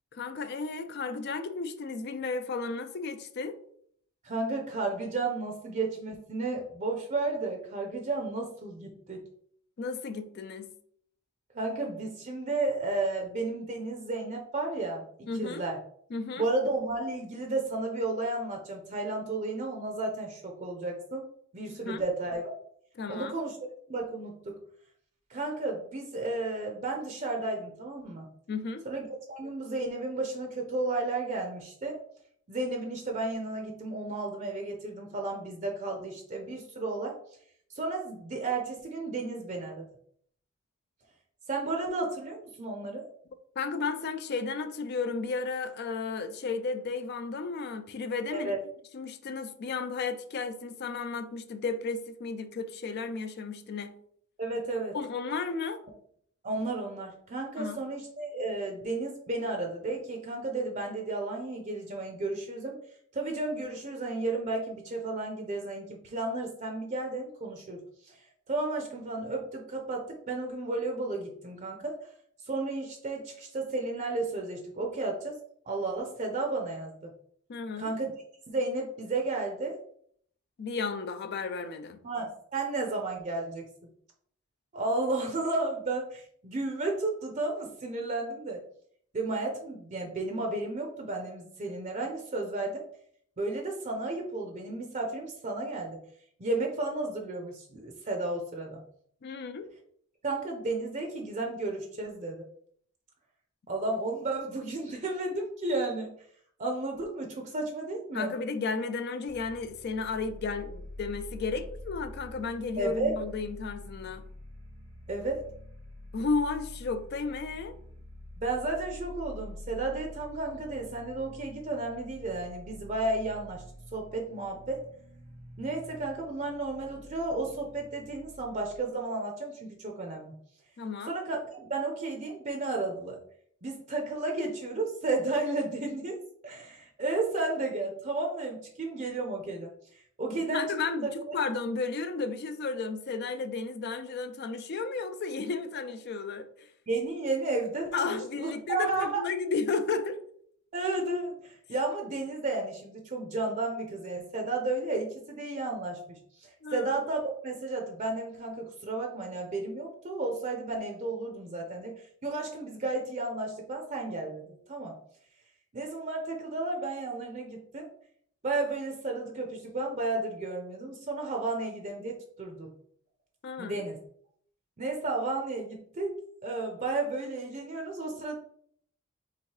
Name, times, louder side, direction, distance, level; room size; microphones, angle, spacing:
voice 1, 0.1-3.5 9.8-10.7 15.3-15.6 16.1-16.5 21.7-22.0 23.0-23.3 28.5-28.8 43.6-48.5 48.9-53.9 54.9-55.8 57.6-57.8 77.5-77.9 80.6-82.0 99.2-99.7 108.1-114.2 116.1-117.7 130.8-131.2 140.5-146.7 147.9-150.2 156.6-156.9 173.4-173.8, left 4 dB, 50° left, 0.4 m, -33 dB
voice 2, 4.2-9.2 11.5-15.8 16.4-21.3 21.5-22.5 23.1-23.6 23.9-24.6 25.3-28.3 28.8-32.0 32.5-37.2 37.7-39.8 41.5-43.1 48.3-48.6 54.4-55.0 56.4-62.8 63.1-72.0 72.5-75.4 75.7-77.1 77.8-78.1 78.5-79.8 82.0-83.7 84.7-88.6 89.1-92.8 93.4-96.0 96.4-98.8 100.2-102.5 103.7-106.1 106.6-108.3 112.8-113.2 115.1-115.5 118.4-123.7 123.9-124.9 125.6-130.3 131.1-133.2 133.6-136.2 136.4-140.7 141.0-141.4 146.9-149.2 150.7-165.0 165.7-167.9 168.4-172.7 173.6-174.0 174.8-176.2 176.4-178.4, right 2 dB, 35° right, 0.6 m, -33 dB
sound 1, 109.3-128.8, left 1 dB, 80° right, 1.1 m, -47 dB
3.6 x 2.9 x 4.6 m
head